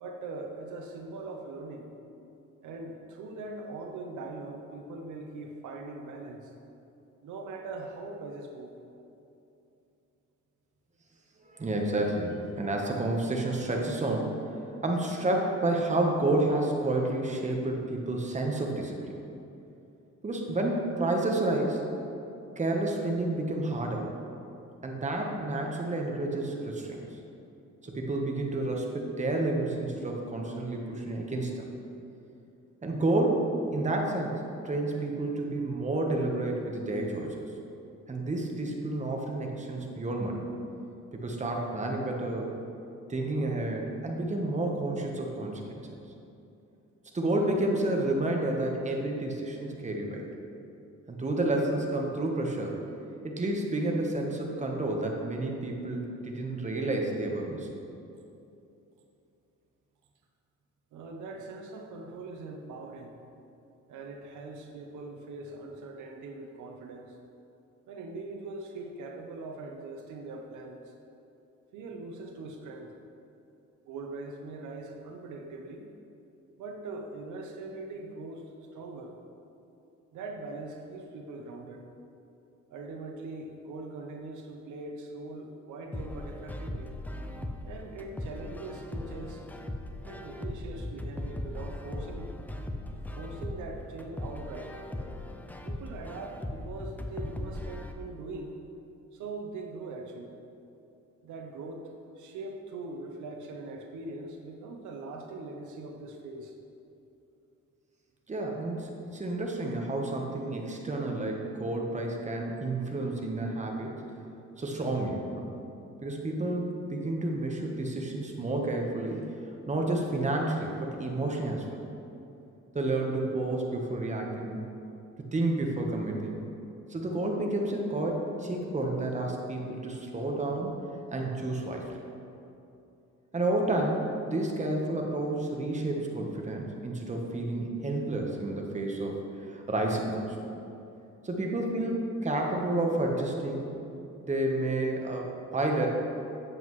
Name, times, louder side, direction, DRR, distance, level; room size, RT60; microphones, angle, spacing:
voice 1, 0.0-1.9 2.6-6.5 7.2-8.7 60.9-63.1 63.9-67.2 67.9-70.9 71.7-72.9 73.9-75.9 76.6-79.1 80.1-81.8 82.7-87.0 87.6-89.4 90.0-92.3 92.9-94.7 95.6-98.5 99.1-100.3 101.2-101.9 102.2-106.6, right 3 dB, 80° right, 2 dB, 0.8 m, -41 dB
voice 2, 11.4-14.4 14.8-19.1 20.2-21.8 22.6-24.1 24.8-27.0 27.8-31.6 32.8-37.4 38.1-40.4 41.2-42.5 43.1-46.0 47.1-50.2 51.1-52.8 53.2-57.7 108.3-114.0 114.6-115.5 116.0-119.2 119.7-121.8 122.7-124.6 125.3-126.5 126.9-130.7 131.1-131.8 133.3-140.3 141.2-143.7 144.3-145.9, right 2 dB, 25° right, 1 dB, 1.1 m, -30 dB
sound 1, 85.9-97.9, left 1 dB, 5° left, 0.5 m, -39 dB
7.9 x 7.5 x 3.1 m, 2.8 s
cardioid pair, 90°, 30 cm